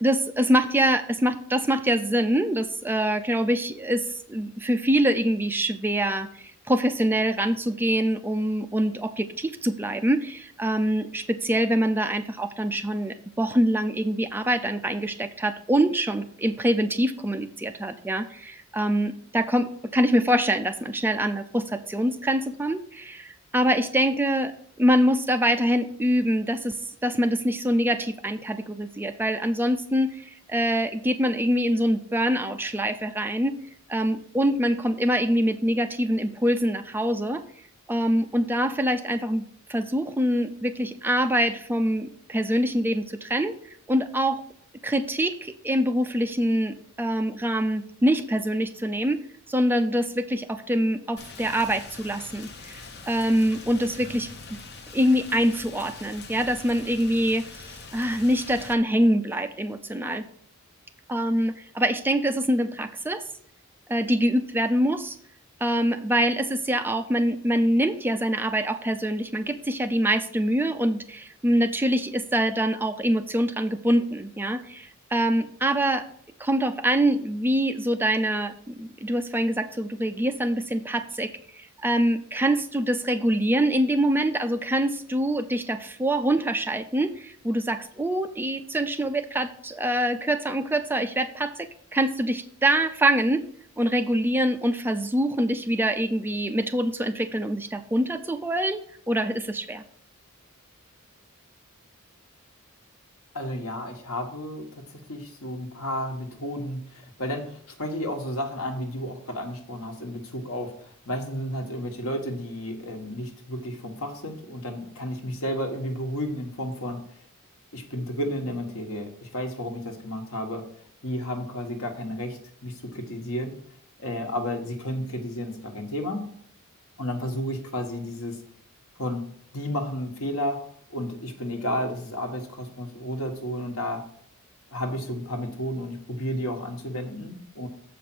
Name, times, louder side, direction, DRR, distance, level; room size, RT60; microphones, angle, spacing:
voice 1, 0.0-24.5 24.8-26.8 27.0-33.6 33.9-37.4 37.9-43.5 43.9-44.4 44.8-49.2 49.5-54.3 54.9-57.7 57.9-60.2 61.1-63.2 63.9-65.2 65.6-76.0 76.4-93.4 93.8-98.8 99.1-99.8, right 1 dB, 10° right, 8 dB, 0.4 m, -25 dB
Rain, 51.2-58.7, left 4 dB, 50° left, 0.9 m, -43 dB
voice 2, 103.3-104.7 105.1-117.0 117.7-120.7 121.0-123.6 124.0-126.2 127.0-128.4 129.0-129.3 129.5-130.6 130.9-134.0 134.7-137.7, equal, 75° left, 4 dB, 1.4 m, -32 dB
7.3 x 5.1 x 6.0 m, 0.63 s
head